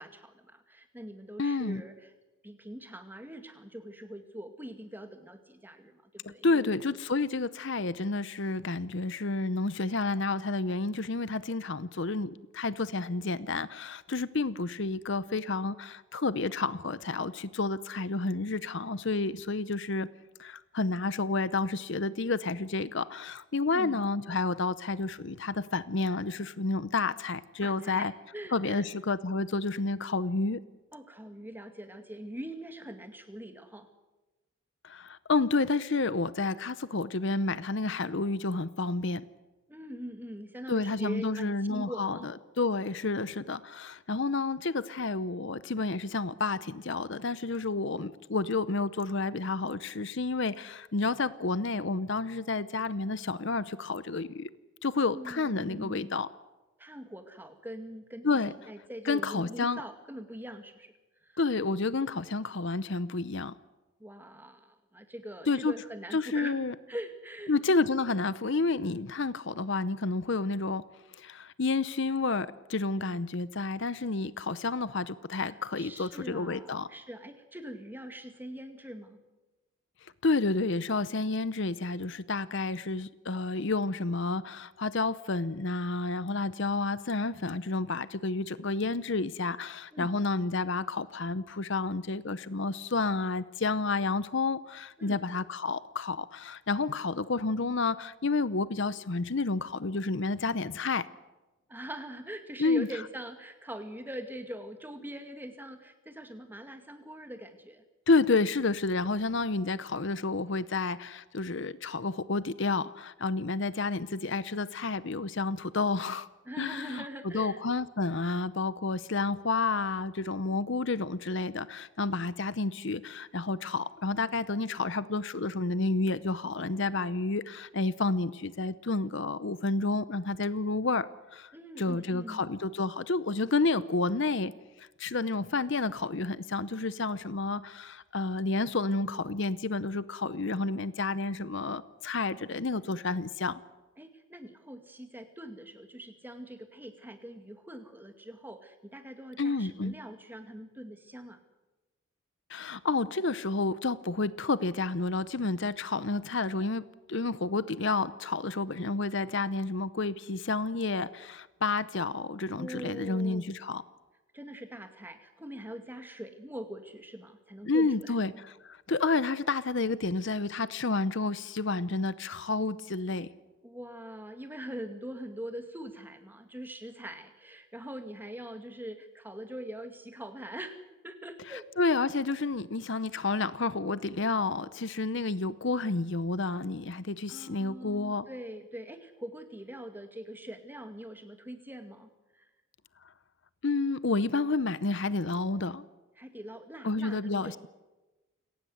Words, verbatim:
发炒的嘛，那你们都嗯。是比平常啊，日常就会是会做，不一定非要等到节假日嘛，对不对？因对对，就为所以这个菜也真的是感觉是能学下来拿手菜的原因，就是因为他经常做，就你它做起来很简单，就是并不是一个非常特别场合才要去做的菜，就很日常，所以所以就是很拿手。我也当时学的第一个菜是这个。另外嗯，呢，就还有道菜就属于它的反面了，就是属于那种大菜，只有在大菜。特别的时刻才会做，就是那个烤鱼。哦，烤鱼，了解了解，鱼应该是很难处理的哈。嗯，对，但是我在 Costco 这边买它那个海鲈鱼就很方便。嗯嗯嗯，相当于对，它全部是别人已都是帮你清弄好的，过哈。对，是的是的。然后呢，这个菜我基本也是向我爸请教的，但是就是我我觉得我没有做出来比他好吃，是因为你知道在国内，我们当时是在家里面的小院儿去烤这个鱼，就会有炭的那个味嗯，道。炭火烤跟跟自对，己在在这跟个炉炉灶烤箱根本不一样，是不是？对，我觉得跟烤箱烤完全不一样。哇，啊，这个对，就这个很难就复刻。是对，这个真的很难复因为你炭烤的话，你可能会有那种烟熏味儿这种感觉在，但是你烤箱的话就不太可以做出这个味是啊，道。是啊，哎，这个鱼要事先腌制吗？对对对，也是要先腌制一下，就是大概是呃，用什么花椒粉呐，然后辣椒啊、孜然粉啊这种把这个鱼整个腌制一下。然后嗯。呢，你再把烤盘铺上这个什么蒜啊、姜啊、洋葱，你再把嗯。它烤烤。然后烤的过程中呢，因为我比较喜欢吃那种烤鱼，就是里面再加点菜。就是有嗯。点像烤鱼的这种周边，有点像这叫什么麻辣香锅儿的感觉。对对，是的是的。然后相当于你在烤鱼的时候，我会再就是炒个火锅底料，然后里面再加点自己爱吃的菜，比如像土豆土豆宽粉啊，包括西兰花啊，这种蘑菇这种之类的，然后把它加进去，然后炒。然后大概等你炒得差不多熟的时候，你的那鱼也就好了，你再把鱼，哎，放进去，再炖个五分钟，让它再入入味儿，嗯就这个烤鱼嗯嗯。就做好。就我觉得跟那个国内吃的那种饭店的烤鱼很像，就是像什么，呃，连锁的那种烤鱼店，基本都是烤鱼，然后里面加点什么菜之类，那个做出来很像。哎，那你后期在炖的时候，就是将这个配菜跟鱼混合了之后，你大概都要加什么嗯嗯。料去让它们炖得香啊？哦，这个时候倒不会特别加很多料，基本在炒那个菜的时候，因为因为火锅底料炒的时候本身会再加点什么桂皮、香叶、八角这种之类的扔进去哦，炒。真的是大菜，后面还要加水没过去是吗？才能炖嗯，出来。对，对，而且它是大菜的一个点就在于它吃完之后洗碗真的超级累。哇，因为很多很多的素材嘛，就是食材，然后你还要就是烤了之后也要洗烤盘。对，而且就是你你想你炒了两块儿火锅底料，其实那个油锅很油的，你还得去洗那个哦，锅。对对，哎，火锅底料的这个选料，你有什么推荐吗？嗯，我一般会买那个海底捞的，海底捞辣我会觉得比较香辣的那种。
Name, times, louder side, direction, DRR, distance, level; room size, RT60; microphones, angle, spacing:
voice 1, 0.0-2.1 2.4-6.7 23.6-24.1 27.6-28.9 30.9-33.9 39.7-42.4 55.0-56.2 56.8-60.9 61.2-61.4 64.0-66.6 66.9-67.6 75.4-79.2 89.9-90.1 95.0-95.2 101.7-107.8 116.5-117.6 131.5-132.4 144.0-151.4 162.6-163.6 164.3-168.2 173.6-180.8 181.0-181.6 187.3-192.5 196.2-197.6, equal, 10° right, 7 dB, 2.2 m, -43 dB
voice 2, 1.4-1.8 6.4-20.1 20.4-28.1 28.5-30.6 34.8-39.2 40.7-42.3 42.6-54.5 54.8-56.3 58.2-58.5 59.0-59.8 61.4-63.5 65.5-65.7 66.1-66.7 67.5-70.8 71.1-76.9 80.2-101.1 102.6-102.9 108.1-116.3 116.6-131.5 131.8-134.5 134.8-143.6 149.4-149.9 152.5-156.8 157.1-163.8 167.6-173.3 181.5-188.3 193.6-195.8 196.8-197.7, left 3 dB, 60° left, 16 dB, 0.8 m, -30 dB
28.5 x 18.5 x 7.9 m, 1.1 s
head